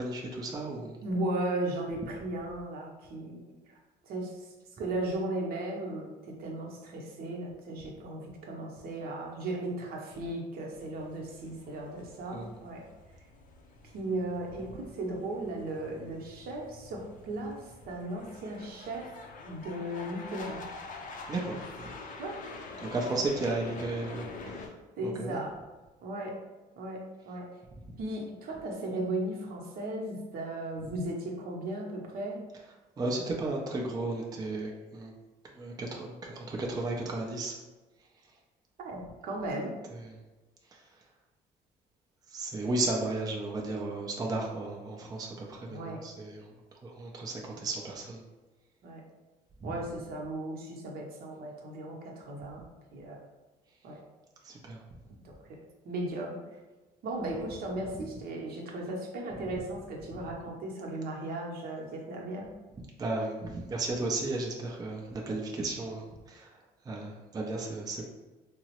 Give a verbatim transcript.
Planifier tout ça ou? Ouais, j'en ai pris un là qui tu sais, c parce que la journée même, tu es tellement stressé là, tu sais, j'ai pas envie de commencer à gérer le trafic, heu, c'est l'heure de ci, c'est l'heure de ça, Mmh. ouais. Puis, heu, écoute, c'est drôle là, le le chef sur place, c'est un ancien chef de l'IKEA. D'accord. Ouais. Donc un Français qui a récupéré le OK. Exact, ouais, ouais, ouais. Puis toi, ta cérémonie française, heu, vous étiez combien à peu près? Heu, c'était pas très gros, on était, mmh, que quatre q entre quatre-vingts et quatre-vingt-dix. Ouais, quand même. C'était c'est oui, c'est un mariage, on va dire, heu, standard en en France à peu près maintenant, Ouais. c'est entre entre cinquante et cent personnes. Ouais. Ouais, c'est ça, nous aussi ça va être ça, on va être environ quatre-vingts puis, heu, ouais. Super. Donc, heu, médium. Bon, bah, écoute, je te remercie, je t'ai j'ai trouvé ça super intéressant ce que tu m'as raconté sur les mariages, heu, vietnamiens. Bah, merci à toi aussi et j'espère que la planification, heu, va bien se se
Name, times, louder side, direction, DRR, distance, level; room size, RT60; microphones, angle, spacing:
voice 1, 0.0-1.0 12.3-12.5 21.3-21.6 22.8-24.2 25.0-25.4 33.0-35.1 35.6-37.6 42.3-46.4 46.8-48.2 54.4-54.8 63.0-66.5 66.9-68.0, right 2 dB, 20° right, -1 dB, 0.5 m, -34 dB
voice 2, 1.0-3.4 4.1-4.5 4.8-12.9 13.9-19.2 19.5-20.7 22.2-22.4 23.4-23.6 25.0-25.6 26.0-26.4 26.8-27.5 28.0-32.4 38.8-39.8 45.7-46.1 48.8-49.1 49.6-52.7 52.9-53.2 53.8-54.0 55.2-56.4 57.0-62.5, right 1 dB, 65° right, 0 dB, 0.8 m, -36 dB
sound 1, 10.7-24.7, left 3 dB, 50° left, 0.5 m, -46 dB
3.6 x 2.0 x 2.9 m, 1.2 s
cardioid pair, 110°, 17 cm